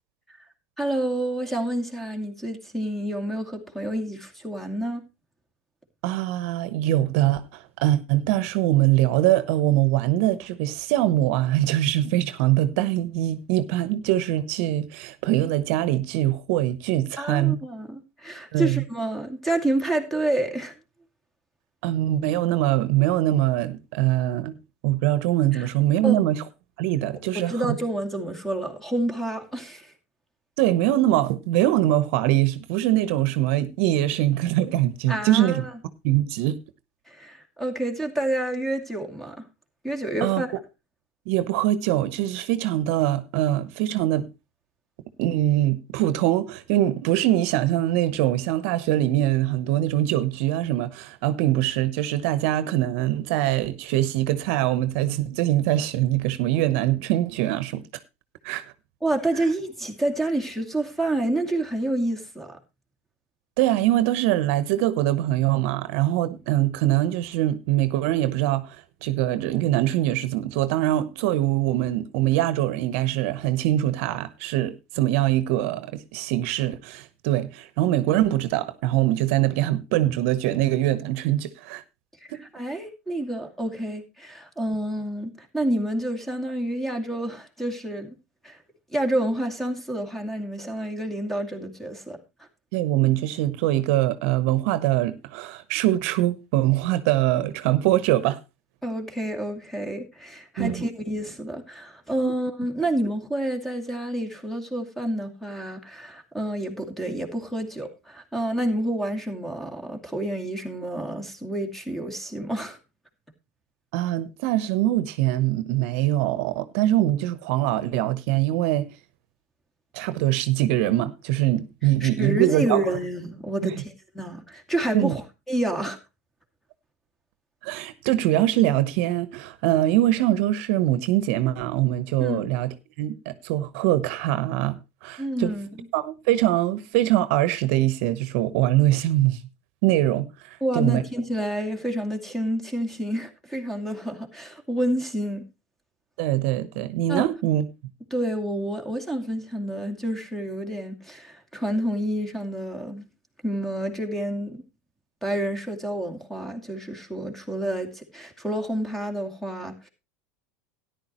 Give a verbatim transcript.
Hello，我想问一下，你最近有没有和朋友一起出去玩呢？啊，有的，嗯，但是我们聊的，呃，我们玩的这个项目啊，就是非常的单一，一般就是去朋友的家里聚会聚餐，啊，就什对，么家庭派对。嗯，没有那么没有那么，呃，我不知道中文怎么说，没有那么哦，华丽的，就我知道是很，中文怎么说了，轰趴。对，没有那么没有那么华丽，是不是那种什么夜夜笙歌的感觉，就是那种啊家庭剧。，OK，就大家约酒嘛，约酒约呃，饭。也不喝酒，就是非常的呃，非常的，嗯，普通，就你不是你想象的那种，像大学里面很多那种酒局啊什么，啊，并不是，就是大家可能在学习一个菜啊，我们在最近在学那个什么越南春卷啊什么的。哇，大家一起在家里学做饭，哎，那这个很有意思啊。对啊，因为都是来自各国的朋友嘛，然后嗯，可能就是美国人也不知道这个这越南春卷是怎么做。当然，作为我们我们亚洲人，应该是很清楚它是怎么样一个形式，对。然后美国人不知道，然后我们就在那边很笨拙的卷那个越南春卷。哎，那个 OK，嗯，那你们就相当于亚洲，就是亚洲文化相似的话，那你们相当于一个领导者的角色。对，我们就是做一个呃文化的输出，文化的传播者吧。OK OK，还挺嗯。有意思的。嗯，那你们会在家里除了做饭的话，嗯，也不对，也不喝酒。嗯，那你们会玩什么投影仪、什么 Switch 游戏吗？啊，暂时目前没有，但是我们就是狂老聊天，因为差不多十几个人嘛，就是你你一个个十几个聊过来，人呀！我的对天呐，这还不华对，丽啊！就主要是聊天。呃，因为上周是母亲节嘛，我们就嗯聊天，呃做贺卡，就非嗯，常非常非常儿时的一些就是玩乐项目内容哇，就没。那听起来非常的清清新，非常的温馨。对对对，你呢？嗯，你对，我我我想分享的就是有点传统意义上的什么这边白人社交文化，就是说除了除了轰趴的话。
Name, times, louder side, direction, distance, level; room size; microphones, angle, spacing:
voice 1, 0.8-5.0 17.2-20.7 25.5-25.7 26.0-26.2 27.3-29.9 35.1-35.7 37.1-39.5 39.8-40.5 59.0-62.6 82.4-88.1 88.4-88.6 88.9-92.2 98.8-112.8 122.0-123.8 124.1-126.0 132.2-132.4 135.2-135.9 140.6-145.4 147.1-147.3 148.1-153.1 153.4-154.6 155.2-159.9, right 1 dB, 5° left, 2.4 m, -28 dB
voice 2, 6.0-17.6 18.5-18.8 21.8-24.5 24.8-26.4 26.8-27.8 30.6-35.7 36.0-36.6 40.2-40.4 41.3-44.3 45.2-57.8 58.4-58.6 63.6-81.8 82.3-82.4 92.7-98.4 100.6-100.8 102.2-102.3 113.9-118.9 119.9-122.8 123.6-123.8 124.9-125.1 127.6-135.5 135.9-139.4 139.8-141.0 146.2-147.7, right 14 dB, 70° right, 1.0 m, -23 dB
13.5 x 10.5 x 3.0 m
supercardioid pair, 110°, 7 cm